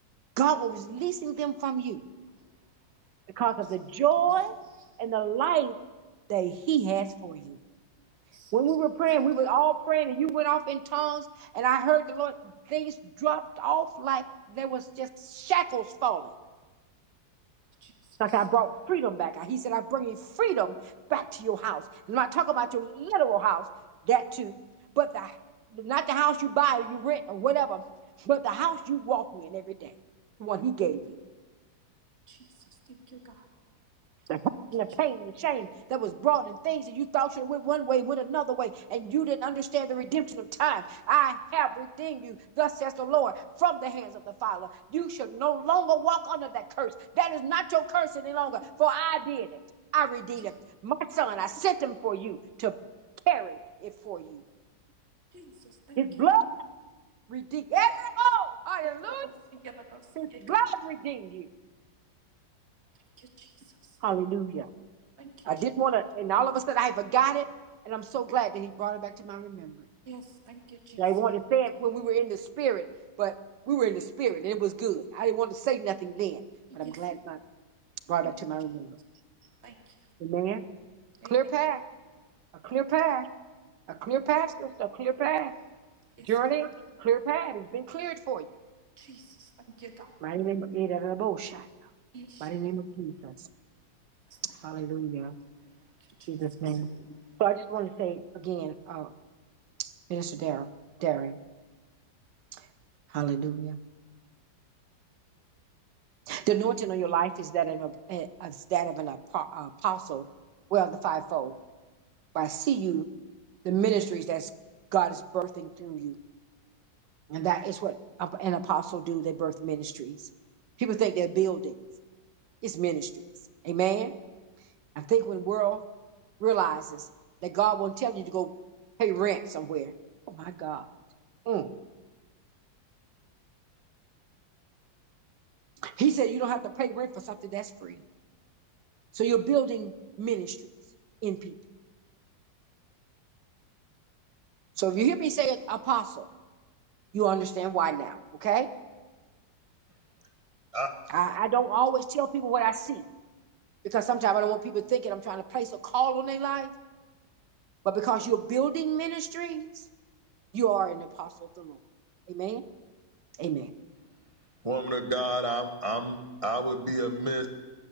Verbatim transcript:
God was releasing them from you because of the joy and the life that he has for you. When we were praying, we were all praying, and you went off in tongues, and I heard the Lord, things dropped off like there was just shackles falling. Like I brought freedom back. He said, I bring you freedom back to your house. I'm not talking about your literal house, that too, but the, not the house you buy or you rent or whatever, but the house you walk in every day, the one he gave you. Jesus, thank you, God. The, the pain, the shame that was brought, and things that you thought should have went one way, went another way, and you didn't understand the redemption of time. I have redeemed you, thus says the Lord, from the hands of the Father. You should no longer walk under that curse. That is not your curse any longer, for I did it. I redeemed it. My son, I sent him for you to carry it for you. Jesus, his blood redeemed. Hallelujah. His blood redeemed you. Hallelujah. I didn't want to, and all of a sudden I forgot it, and I'm so glad that he brought it back to my remembrance. Yes, thank you, Jesus. I wanted to say it when we were in the spirit, but we were in the spirit, and it was good. I didn't want to say nothing then, but I'm yes. glad I brought it back to my remembrance. Thank you. Amen. Amen. Clear path. A clear path. A clear path, a clear path. Yes. Journey, clear path. It's been cleared for you. Jesus, thank you, God. Mighty name of Jesus. Mighty name of Jesus. Hallelujah. Jesus' name. So I just want to say again, uh, Minister Darren, Darren. Hallelujah. The anointing on your life is that of, uh, is that of an apostle, well, the fivefold. But I see you, the ministries that God is birthing through you. And that is what an apostle do. They birth ministries. People think they're buildings. It's ministries. Amen. I think when the world realizes that God won't tell you to go pay rent somewhere. Oh, my God. Mm. He said you don't have to pay rent for something that's free. So you're building ministries in people. So if you hear me say apostle, you understand why now, okay? Uh. I, I don't always tell people what I see. Because sometimes I don't want people thinking I'm trying to place a call on their life. But because you're building ministries, you are an apostle of the Lord. Amen? Amen. Woman of God, I, I'm, I would be amiss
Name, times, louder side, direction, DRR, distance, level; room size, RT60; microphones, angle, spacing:
voice 1, 0.4-2.0 3.4-4.5 5.0-5.8 6.3-7.6 8.5-16.3 18.2-21.8 22.1-23.7 24.1-24.6 25.0-25.4 25.7-27.8 28.2-29.9 30.4-31.2 34.3-34.4 34.7-49.5 49.9-50.5 50.8-52.7 53.3-54.4 56.0-56.4 57.3-59.3 60.2-61.5 64.0-64.7 65.5-67.5 67.8-69.8 71.0-72.9 73.2-73.4 73.7-76.4 76.8-77.4 78.1-79.0 80.2-80.6 81.3-81.8 82.6-83.3 83.9-85.6 86.3-86.7 87.0-88.5 90.2-91.7 92.4-93.3 94.4-95.3 96.3-96.9 97.4-99.1 99.8-100.7 101.0-101.4 102.5-102.6 103.1-103.8 106.3-110.3 110.7-111.6 112.3-113.1 113.6-114.5 114.9-116.2 117.3-120.2 120.8-121.8 122.6-123.1 123.6-124.2 125.0-125.8 126.4-127.1 127.4-128.5 129.0-129.9 130.3-130.9 131.5-131.8 135.8-138.0 139.1-140.6 141.2-141.6 144.8-146.3 147.1-148.7 151.1-153.0 153.8-156.7 157.8-159.7 160.5-161.3 161.6-161.8 162.3-162.6 163.4-163.7, right 10 dB, 70° right, 14 dB, 1.5 m, -28 dB
voice 2, 2.2-2.7 3.6-3.8 4.2-4.3 4.6-4.9 8.0-8.8 9.1-9.3 17.8-18.5 22.6-22.7 24.9-25.0 32.3-33.5 34.2-34.3 34.6-34.7 48.5-48.6 50.4-50.5 51.4-51.5 55.3-56.3 58.8-60.6 62.9-64.2 65.2-65.7 70.1-71.0 76.8-77.1 78.2-78.3 79.4-80.1 81.1-81.5 82.7-82.8 84.0-84.2 85.9-86.3 86.6-86.7 89.0-90.3 92.1-92.7 94.3-94.6 95.1-97.4, right 4 dB, 35° right, 6 dB, 2.2 m, -50 dB
voice 3, 164.6-166.2 166.4-167.5, right 1 dB, 20° right, 8 dB, 1.4 m, -29 dB
21.0 x 14.0 x 9.6 m, 1.2 s
omnidirectional pair, 2.0 m